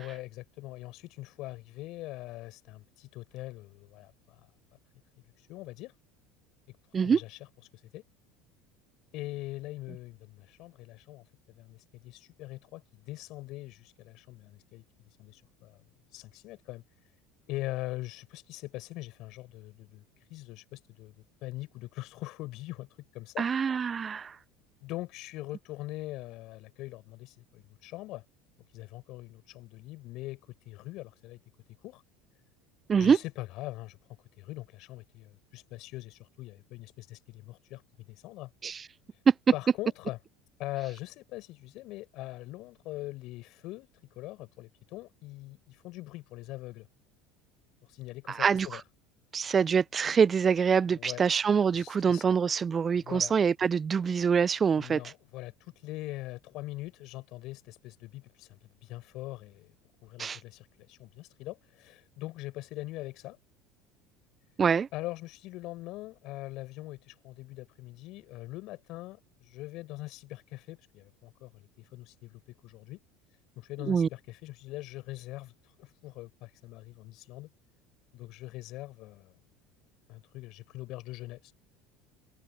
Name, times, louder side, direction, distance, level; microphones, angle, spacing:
voice 1, 0.0-4.4 5.4-5.9 7.0-7.4 7.7-8.0 9.1-15.8 16.1-16.8 17.5-20.0 20.3-23.5 24.8-28.2 28.7-31.4 31.8-32.0 33.0-34.0 34.4-38.5 39.5-40.2 40.6-43.9 44.2-46.9 47.9-48.8 50.9-51.2 51.7-52.4 53.0-53.3 54.8-59.7 60.0-63.4 64.9-73.0 73.6-77.5 78.1-79.4 80.1-81.5, left 18 dB, 60° left, 7.2 m, -42 dB
voice 2, 23.4-24.4 32.9-33.2 38.6-38.9 39.3-39.4 48.3-48.8 49.3-55.0 60.2-60.4 64.6-64.9 73.9-74.1, right 6 dB, 30° right, 0.4 m, -25 dB
hypercardioid pair, 85°, 0 cm